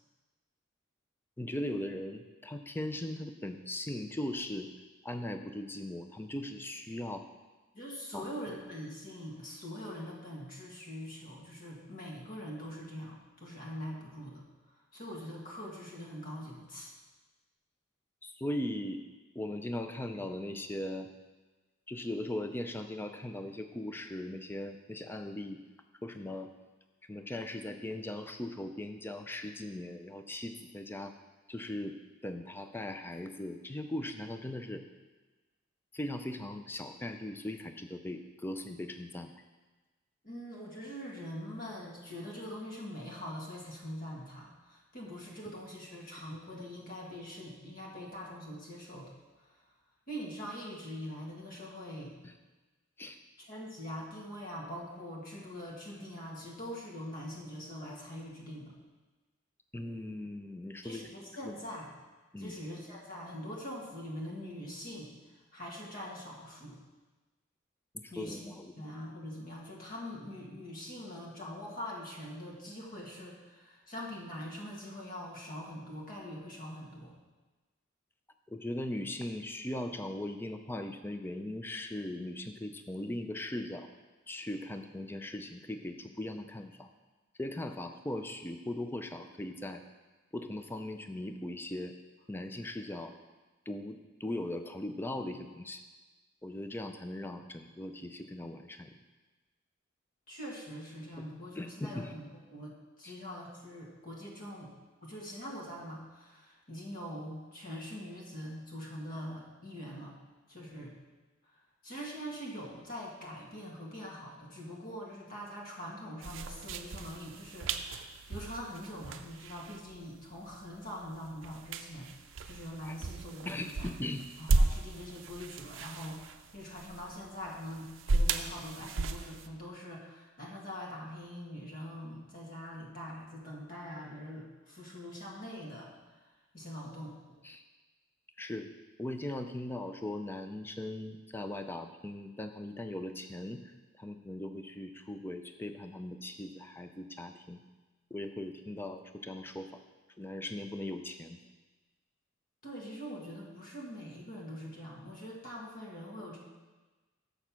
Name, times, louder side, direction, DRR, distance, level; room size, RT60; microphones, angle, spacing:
voice 1, 1.4-4.7 5.0-7.3 8.1-8.3 18.2-19.0 19.3-21.1 21.9-25.6 26.0-26.5 27.0-31.1 31.5-34.8 35.9-39.3 52.2-52.3 53.0-53.2 59.7-61.1 62.3-62.5 67.9-68.7 78.5-83.9 84.3-86.9 87.4-89.8 90.3-91.9 92.3-93.1 93.7-95.8 96.4-98.9 101.6-102.1 103.0-103.1 122.8-123.0 123.5-124.2 137.4-137.6 138.4-138.7 139.0-147.6 148.1-149.8 150.2-151.4, left 1 dB, 10° left, 7 dB, 0.4 m, -39 dB
voice 2, 7.7-16.9 40.2-49.6 50.1-52.2 53.4-58.7 60.8-61.9 62.4-66.8 68.1-77.2 100.3-102.3 102.5-104.7 105.0-110.2 110.5-110.9 111.5-123.9 124.4-137.2 152.6-156.4, equal, 45° left, -2 dB, 1.5 m, -43 dB
sound 1, 116.2-129.5, right 3 dB, 65° right, 0.5 m, -35 dB
6.8 x 6.4 x 5.8 m, 1.2 s
head